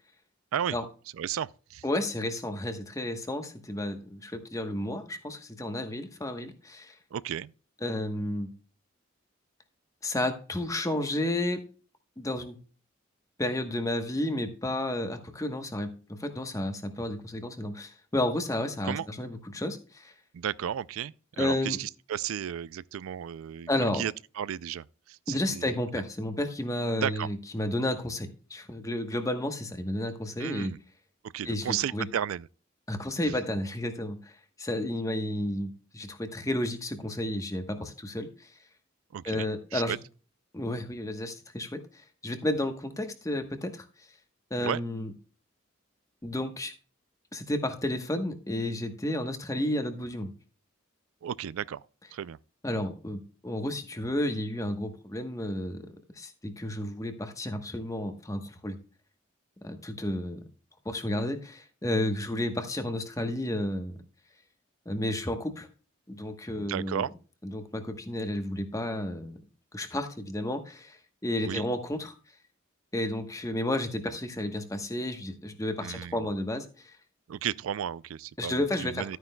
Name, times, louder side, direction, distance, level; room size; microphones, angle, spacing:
voice 1, 1.2-1.8 7.1-7.5 18.8-19.1 20.3-25.8 27.0-27.3 30.4-30.8 31.3-32.5 39.1-39.5 39.7-40.0 44.6-44.8 51.2-51.8 52.1-52.4 66.5-67.1 71.4-71.6 75.8-76.2 77.3-79.2, right 9 dB, 85° right, 0.4 m, -34 dB
voice 2, 1.8-6.9 7.8-8.5 10.0-11.6 12.2-12.6 13.4-20.1 21.4-21.8 23.7-24.0 25.3-30.7 31.4-32.1 32.9-38.5 39.2-40.0 40.5-41.8 42.2-43.9 44.5-45.1 46.2-46.7 47.3-50.3 52.6-58.8 59.6-60.4 60.8-64.0 64.9-65.7 66.1-67.1 67.4-69.4 69.7-72.1 72.9-77.0 78.4-79.2, left 1 dB, 15° left, 1.0 m, -32 dB
12.5 x 9.4 x 2.2 m
head